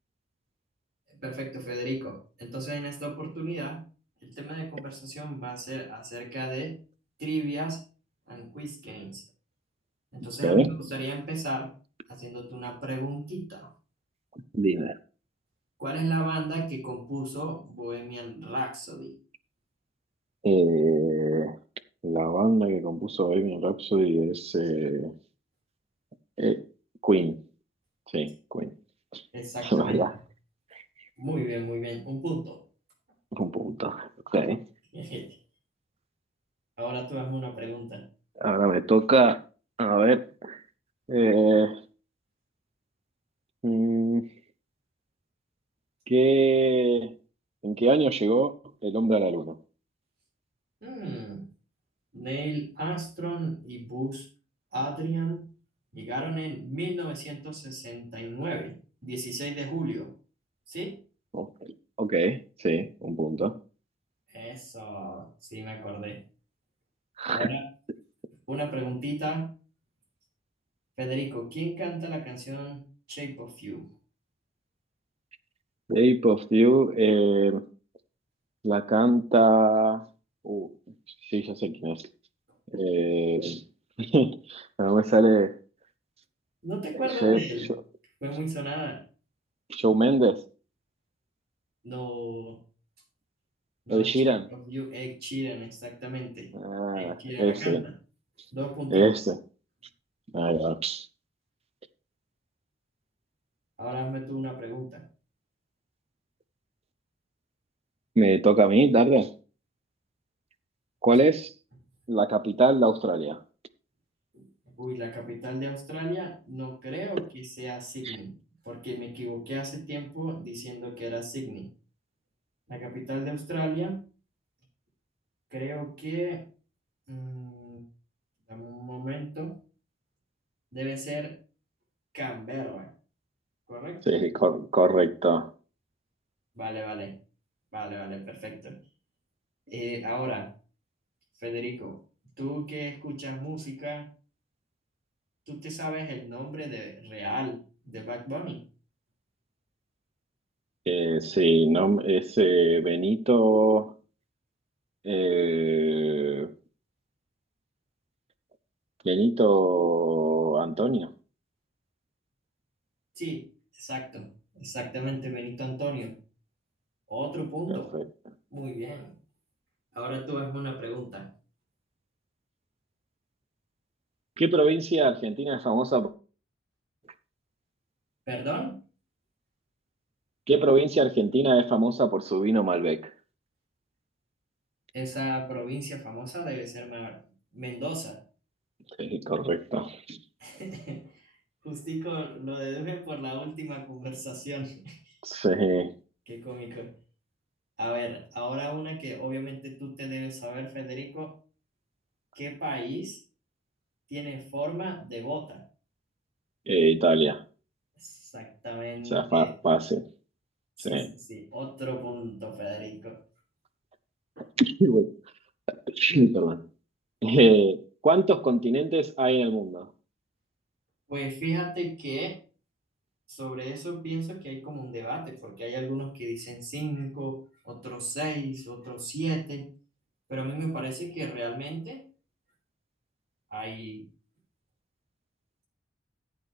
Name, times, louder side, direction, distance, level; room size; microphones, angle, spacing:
voice 1, 1.2-3.8 4.2-6.7 7.2-7.8 8.3-9.2 10.1-11.7 12.2-13.7 15.8-19.1 29.3-30.0 31.2-32.6 34.9-35.3 36.8-38.0 50.8-51.4 52.1-54.2 54.7-55.5 55.9-58.7 59.0-60.1 60.7-61.0 64.3-66.2 67.3-67.6 68.5-69.5 71.0-72.8 73.1-73.8 86.6-87.7 88.2-89.0 91.8-92.6 93.9-96.5 96.9-97.9 98.5-99.1 103.8-105.0 114.3-114.5 114.8-118.3 118.6-121.7 122.7-124.0 125.5-126.4 127.1-127.8 128.5-129.5 130.7-131.3 132.1-132.9 133.7-134.2 136.5-137.1 137.7-138.8 139.7-140.5 141.4-142.0 142.4-144.1 145.5-147.6 147.8-148.6 163.2-163.4 163.7-164.3 164.5-166.1 167.1-167.9 168.5-169.1 169.9-171.3 178.3-178.8 184.9-187.2 187.5-188.2 190.4-191.0 191.6-195.0 196.3-196.9 197.8-201.3 202.3-203.2 204.1-205.6 208.0-209.5 210.8-211.0 211.3-213.2 214.4-214.5 221.1-222.3 223.3-229.7 230.3-232.0 233.5-234.0, right 1 dB, 55° right, 4.9 m, -34 dB
voice 2, 14.5-15.0 20.4-21.6 22.0-25.1 26.4-26.6 27.0-27.4 28.1-28.7 29.1-29.2 29.6-30.1 33.3-34.6 38.4-39.4 39.8-40.6 41.1-41.8 43.6-44.2 46.1-47.1 47.6-48.5 48.8-49.5 61.3-61.5 62.0-63.5 67.2-67.5 75.9-77.6 78.6-80.0 80.4-80.7 81.2-82.0 82.7-83.6 84.0-85.5 87.2-87.4 89.7-90.4 93.9-94.5 96.5-97.8 98.9-99.4 100.3-101.1 108.2-109.3 111.0-111.5 112.1-113.4 118.0-118.2 134.1-135.5 150.9-153.9 155.0-156.5 159.0-161.1 167.7-168.0 174.4-176.1 180.5-183.0 189.0-190.2 195.2-195.9 206.7-207.4 209.1-210.0 210.8-211.1 214.6-215.1 216.0-216.6 217.2-219.9, right 2 dB, 35° right, 0.6 m, -23 dB
14.5 x 8.4 x 3.4 m
head